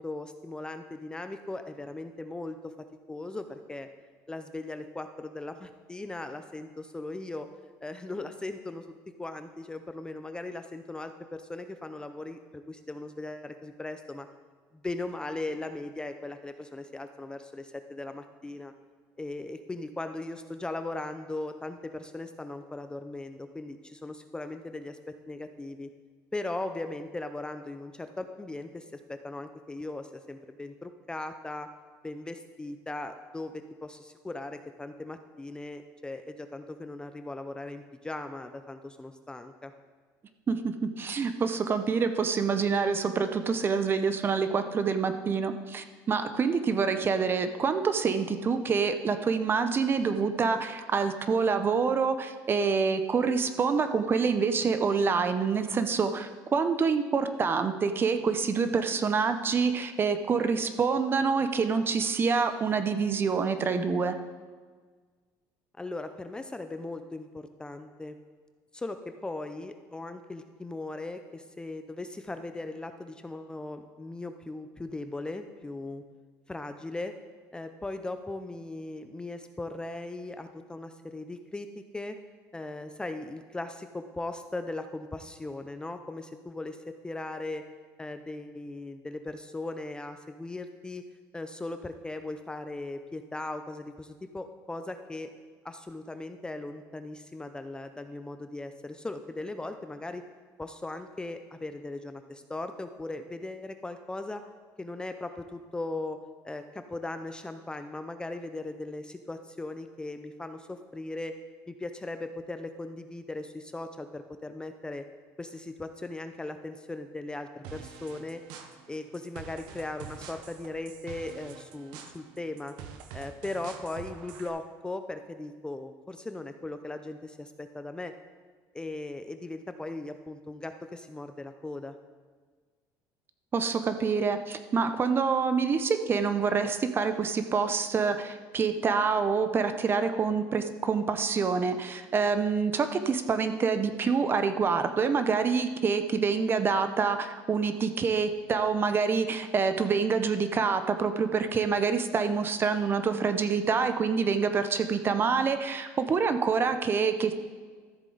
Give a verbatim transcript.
molto stimolante e dinamico, è veramente molto faticoso perché la sveglia alle quattro della mattina la sento solo io, ehm, non la sentono tutti quanti, cioè o perlomeno magari la sentono altre persone che fanno lavori per cui si devono svegliare così presto, ma bene o male la media è quella che le persone si alzano verso le sette della mattina, e e quindi quando io sto già lavorando tante persone stanno ancora dormendo, quindi ci sono sicuramente degli aspetti negativi. Però ovviamente lavorando in un certo ambiente si aspettano anche che io sia sempre ben truccata, ben vestita, dove ti posso assicurare che tante mattine, cioè è già tanto che non arrivo a lavorare in pigiama da tanto sono stanca. Posso capire, posso immaginare, soprattutto se la sveglia suona alle quattro del mattino. Ma quindi ti vorrei chiedere, quanto senti tu che la tua immagine dovuta al tuo lavoro, ehm, corrisponda con quella invece online? Nel senso, quanto è importante che questi due personaggi, ehm, corrispondano e che non ci sia una divisione tra i due? Allora, per me sarebbe molto importante, solo che poi ho anche il timore che se dovessi far vedere il lato, diciamo, mio più più debole, più fragile, ehm, poi dopo mi mi esporrei a tutta una serie di critiche, ehm, sai il classico post della compassione, no, come se tu volessi attirare, ehm, dei delle persone a seguirti, ehm, solo perché vuoi fare pietà o cose di questo tipo, cosa che assolutamente è lontanissima dal dal mio modo di essere, solo che delle volte magari posso anche avere delle giornate storte, oppure vedere qualcosa che non è proprio tutto, ehm, capodanno e champagne, ma magari vedere delle situazioni che mi fanno soffrire, mi piacerebbe poterle condividere sui social per poter mettere queste situazioni anche all'attenzione delle altre persone e così magari creare una sorta di rete, ehm, su sul tema. Ehm, però poi mi blocco perché dico: "Forse non è quello che la gente si aspetta da me", e e diventa poi appunto un gatto che si morde la coda. Posso capire, ma quando mi dici che non vorresti fare questi post pietà o per attirare compres compassione, ehm, ciò che ti spaventa di più a riguardo è magari che ti venga data un'etichetta o magari, ehm, tu venga giudicata proprio perché magari stai mostrando una tua fragilità e quindi venga percepita male, oppure ancora che che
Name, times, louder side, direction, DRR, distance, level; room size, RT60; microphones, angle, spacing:
voice 1, 0.0-2.7 3.1-3.9 4.3-7.5 7.8-14.3 14.8-18.7 19.2-25.9 26.3-31.7 32.0-39.7 65.7-68.2 68.7-69.0 69.2-76.0 76.5-77.1 77.5-81.7 81.9-82.2 82.5-87.6 88.0-91.0 91.3-95.3 95.6-100.2 100.6-104.4 104.8-106.2 106.4-111.3 111.7-115.0 115.4-118.4 118.9-122.7 123.1-128.1 128.7-132.0, left 2 dB, 10° left, 8 dB, 0.5 m, -38 dB
voice 2, 40.5-64.2 133.5-157.3, right 5 dB, 30° right, 9 dB, 0.7 m, -26 dB
sound 1, 117.6-124.5, right 7 dB, 85° right, 0.8 m, -46 dB
13.5 x 7.4 x 3.9 m, 1.5 s
cardioid pair, 120°, 7 cm